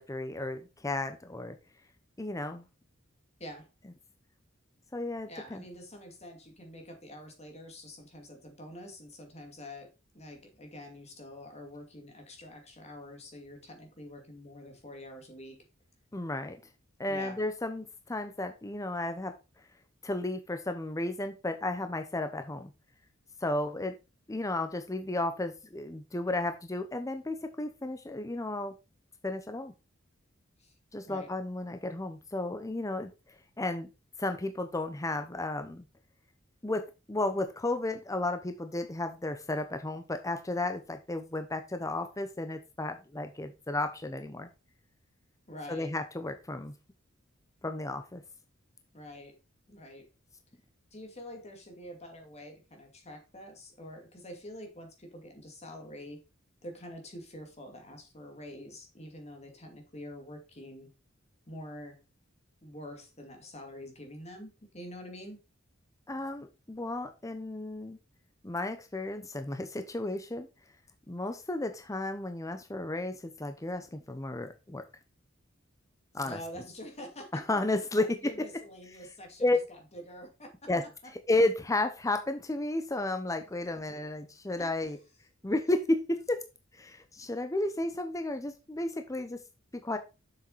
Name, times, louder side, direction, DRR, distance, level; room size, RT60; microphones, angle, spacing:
voice 1, 0.0-1.5 2.2-2.6 4.9-5.6 16.1-16.6 17.0-19.3 20.0-22.7 23.4-23.9 24.3-28.7 29.2-29.7 30.9-33.1 33.6-33.9 34.2-35.8 36.6-36.8 37.1-44.5 45.7-46.7 47.6-48.2 66.1-68.0 68.4-70.5 71.1-74.8 76.1-76.4 77.3-78.1 79.4-79.6 80.7-80.8 81.3-85.0 85.4-86.4 86.7-89.4 89.7-90.0, left 2 dB, 15° left, 8 dB, 0.7 m, -33 dB
voice 2, 5.3-15.6 17.1-17.4 30.6-30.7 31.1-31.3 45.5-45.9 48.9-49.3 49.7-50.1 50.9-56.2 56.6-60.9 61.5-62.0 62.6-65.4 76.2-77.4 77.7-80.7 84.6-84.7, left 1 dB, 35° left, 3 dB, 2.4 m, -46 dB
7.4 x 6.5 x 4.1 m, 0.28 s
head